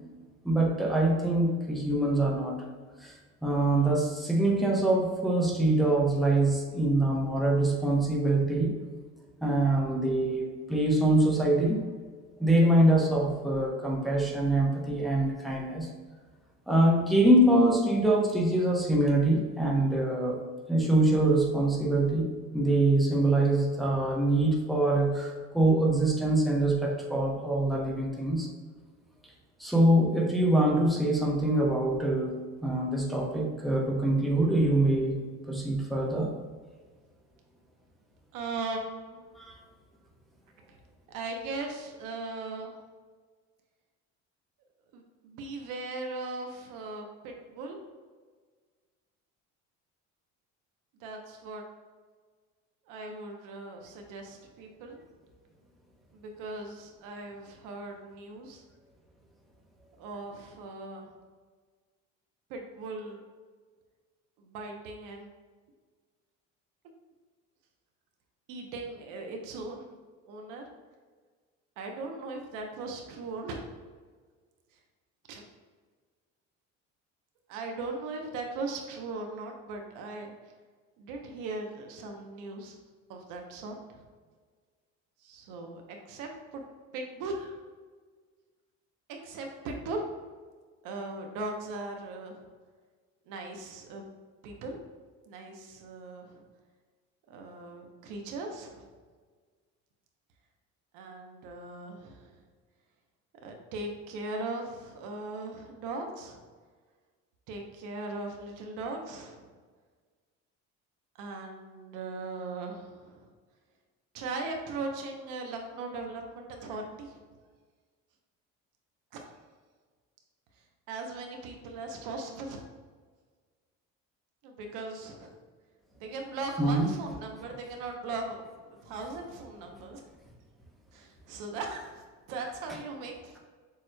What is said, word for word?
but I think humans are not. Uh, the significance of uh, street dogs lies in the moral responsibility and they place on society. They remind us of uh, compassion, empathy, and kindness. Uh, caring for street dogs teaches us humanity and uh, social responsibility. They symbolize the need for coexistence and respect for all the living things. So, if you want to say something about uh, uh, this topic uh, to conclude, you may proceed further. Um, I guess uh, beware of uh, Pitbull. That's what I would uh, suggest people because I've heard news of uh, Pitbull biting and eating uh, its own owner. I don't know if that was true or I don't know if that was true or not, but I did hear some news of that sort. So, except put Pitbull, except Pitbull, uh, dogs are uh, nice uh, people, nice uh, uh, creatures, and uh, uh, take care of uh, dogs, take care of little dogs, and uh, try approaching uh, Lucknow Development Authority as many people as possible because they can block one phone Mhm. number, they cannot block a thousand phone numbers. So that that's how you make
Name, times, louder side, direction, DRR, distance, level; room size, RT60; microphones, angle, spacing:
voice 1, 0.4-2.6 3.0-3.1 3.4-8.7 9.4-11.8 12.4-15.9 16.7-20.4 20.7-22.3 22.5-28.5 29.6-32.4 32.6-35.2 35.5-36.3 39.4-39.6 126.6-126.9, right 1 dB, ahead, -3 dB, 0.7 m, -24 dB
voice 2, 38.3-39.3 41.1-42.8 44.9-47.8 51.0-51.6 52.9-55.0 56.1-58.6 60.0-61.1 62.5-63.2 64.4-65.3 68.5-69.8 70.3-70.7 71.8-73.6 75.3-75.4 77.5-80.3 81.0-82.8 83.1-84.0 85.2-85.8 86.1-86.7 86.9-87.5 89.2-90.0 90.8-92.4 93.3-94.1 94.4-94.8 95.3-96.4 97.3-98.9 100.9-102.3 103.4-106.4 107.5-109.5 111.2-113.3 114.1-117.2 119.1-119.3 120.9-122.7 124.4-125.4 126.0-130.0 130.9-132.0 132.3-133.4, right 3 dB, 90° right, 2 dB, 0.8 m, -39 dB
6.5 x 3.1 x 2.2 m, 1.5 s
cardioid pair, 135°, 31 cm